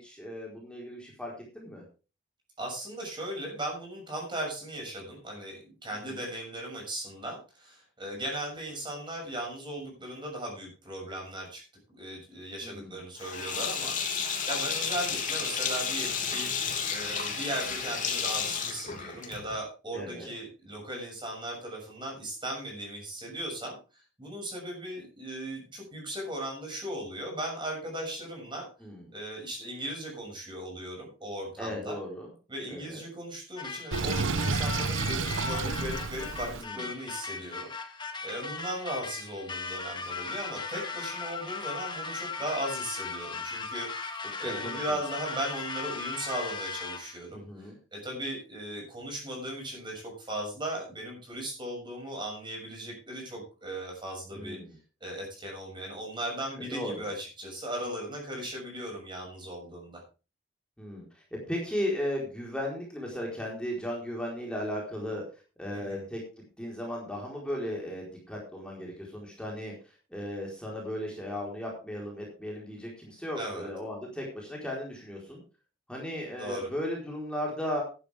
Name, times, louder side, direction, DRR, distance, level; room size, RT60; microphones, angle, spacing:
voice 1, 0.0-1.8 6.0-6.2 12.6-12.9 19.9-20.3 28.8-29.0 31.6-32.3 32.7-33.0 36.5-36.8 44.4-45.0 47.3-47.8 54.3-54.7 56.7-57.1 60.8-61.0 61.5-65.2 65.6-66.2 66.6-69.7 70.1-75.4 75.9-77.8, equal, 5° left, -2 dB, 4.3 m, -36 dB
voice 2, 2.6-11.6 12.0-13.9 14.5-28.7 29.1-32.0 32.5-43.9 44.4-54.6 55.0-60.0 65.7-66.1 73.4-73.7 76.4-76.7, right 1 dB, 25° right, 0 dB, 6.7 m, -37 dB
Sink (filling or washing), 13.2-19.6, left 6 dB, 45° left, 3.2 m, -32 dB
sound 1, 33.6-47.2, left 4 dB, 25° left, 1.8 m, -38 dB
Sink (filling or washing) 2, 33.9-36.6, right 4 dB, 80° right, 1.0 m, -30 dB
14.0 x 11.5 x 3.6 m, 0.33 s
head